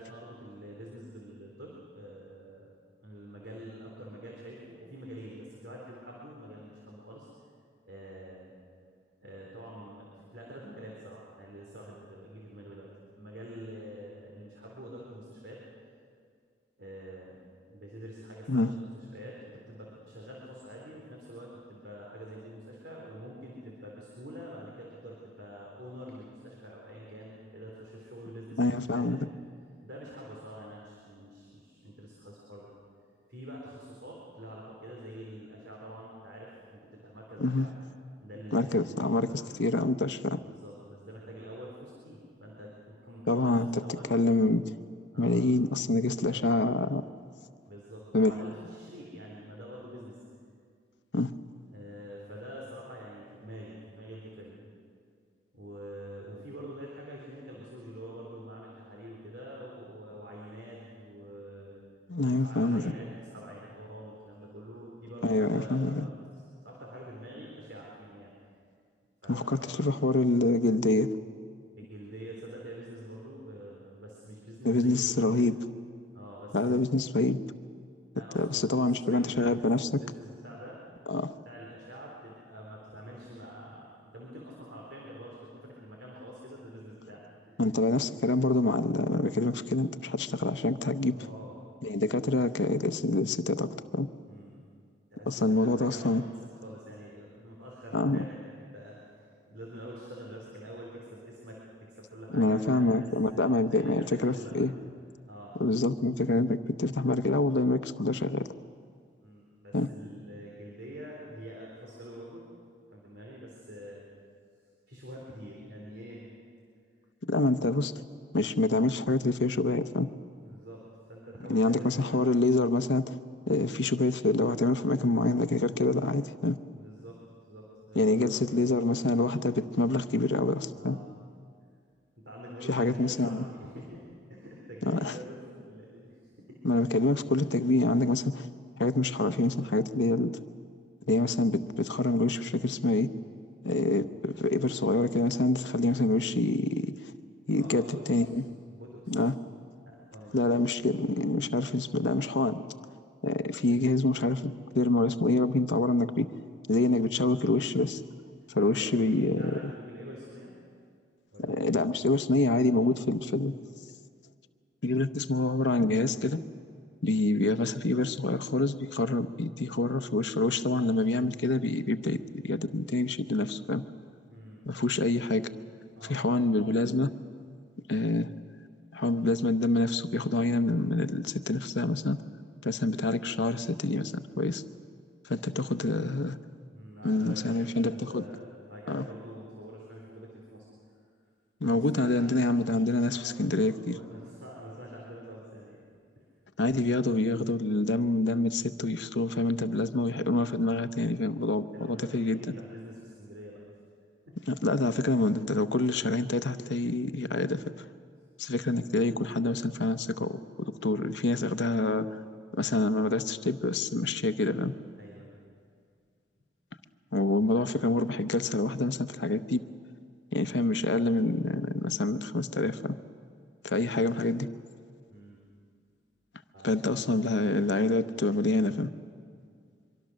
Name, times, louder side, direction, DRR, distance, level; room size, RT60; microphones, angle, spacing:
voice 1, 0.0-2.7 3.0-7.3 7.9-8.5 9.2-15.6 16.8-17.4 17.7-29.3 29.8-32.7 33.3-37.7 38.2-39.6 40.2-44.1 45.1-45.4 46.0-46.4 47.7-50.2 51.7-54.6 55.5-61.8 62.2-68.3 69.2-69.9 71.8-75.4 76.1-76.8 78.1-79.6 80.0-80.8 81.5-87.2 87.5-87.6 91.1-91.6 94.3-94.6 95.1-102.9 103.3-104.6 105.3-105.6 109.2-112.4 112.9-114.0 114.9-116.2 120.4-120.8 121.1-122.4 123.4-123.7 126.7-127.2 127.5-129.0 130.8-131.1 132.2-136.6 147.6-148.3 148.7-149.2 149.8-150.4 153.7-153.8 158.7-160.5 161.3-161.7 162.5-162.8 174.3-174.8 175.9-176.5 186.7-190.7 191.6-192.4 193.1-195.8 196.2-196.3 201.7-203.6 204.3-204.4 215.0-215.4 225.1-225.4 226.5-226.8 227.1-227.4 227.7-227.9 229.4-229.6, equal, 75° right, -2 dB, 4.0 m, -46 dB
voice 2, 28.6-29.3 37.4-37.7 38.5-39.3 39.6-40.4 43.3-43.8 44.1-44.6 45.2-47.0 48.1-48.3 51.1-51.4 62.1-62.9 65.2-66.1 69.3-71.2 74.6-75.6 76.5-77.4 78.3-80.0 81.1-81.4 87.6-91.3 91.8-94.1 95.3-96.2 97.9-98.3 102.3-104.7 105.6-108.5 109.7-109.9 117.3-117.9 118.3-120.1 121.5-123.2 123.5-126.6 127.9-131.0 132.7-133.5 134.8-135.1 136.6-138.5 138.8-140.4 141.1-143.1 143.6-147.1 147.5-148.4 149.1-149.3 150.3-152.6 153.2-156.3 156.7-158.0 158.5-159.4 161.4-163.5 164.8-166.4 167.0-173.8 174.7-175.5 176.1-177.1 177.9-178.3 178.9-182.2 182.6-184.6 185.2-186.4 187.0-188.2 188.9-189.0 191.6-194.0 196.6-202.4 204.5-207.8 208.4-212.1 212.5-214.7 217.1-219.6 220.3-223.0 223.6-224.5 226.6-228.9, left 2 dB, 80° left, 11 dB, 0.8 m, -27 dB
24.5 x 24.0 x 6.4 m, 2.1 s
head